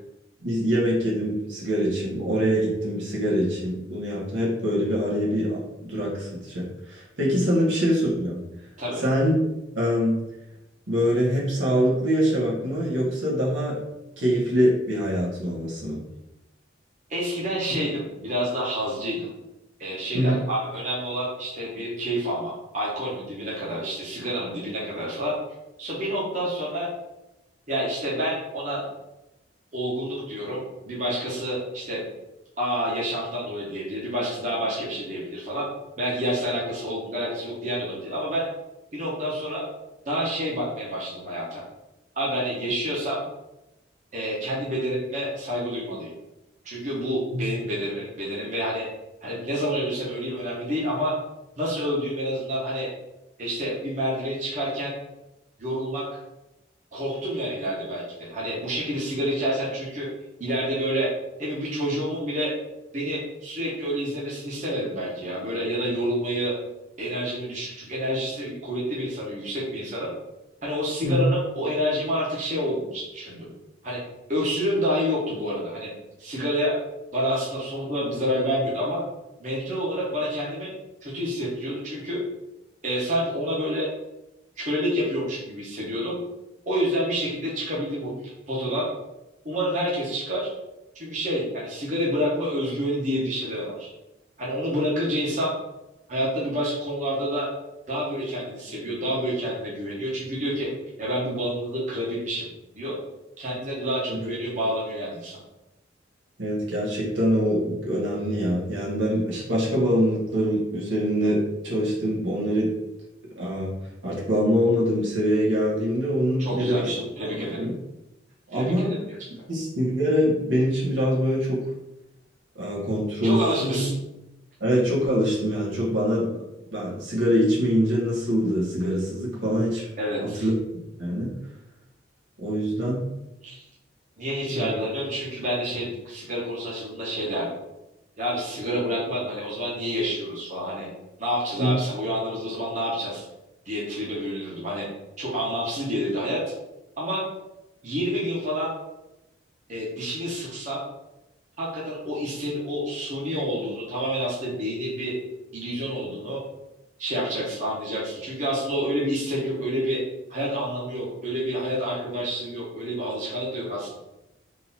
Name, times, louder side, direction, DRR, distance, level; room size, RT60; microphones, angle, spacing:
voice 1, 0.4-8.4 9.0-9.3 9.7-10.2 10.9-13.8 14.2-16.0 20.1-20.4 47.3-47.4 71.0-71.2 104.1-104.2 106.4-112.7 113.4-113.7 114.0-116.9 117.6-117.7 118.5-119.1 119.5-121.6 122.5-123.8 124.6-126.4 126.7-129.9 130.2-130.5 131.0-131.3 132.4-133.1 134.5-134.7 141.6-141.7, equal, 75° right, -6 dB, 1.5 m, -24 dB
voice 2, 17.1-19.3 19.8-25.3 25.8-26.9 27.7-28.8 29.7-32.1 32.6-35.6 36.0-38.4 38.9-39.6 40.0-41.6 42.1-43.2 44.1-46.1 46.6-48.9 49.2-51.1 51.6-52.9 53.4-54.9 55.6-56.2 56.9-60.1 60.4-61.1 61.4-62.5 62.9-66.6 67.0-70.1 70.6-73.5 73.8-74.0 74.3-75.9 76.2-76.7 77.1-79.0 79.4-80.7 81.0-82.2 82.8-83.9 84.6-86.2 86.7-88.1 88.5-88.9 89.4-90.5 90.9-93.9 94.4-95.5 96.1-97.5 97.9-100.7 101.0-102.5 102.7-102.9 103.4-105.4 116.4-117.7 118.5-118.9 123.2-123.9 130.0-130.5 133.4-133.6 134.2-137.5 138.2-140.9 141.2-143.2 143.6-144.9 145.2-146.4 147.0-147.2 147.8-148.7 149.7-150.8 151.6-155.1 155.5-156.4 157.0-160.0 160.3-164.0, equal, 40° right, -6 dB, 1.2 m, -28 dB
3.9 x 2.9 x 4.2 m, 0.94 s
head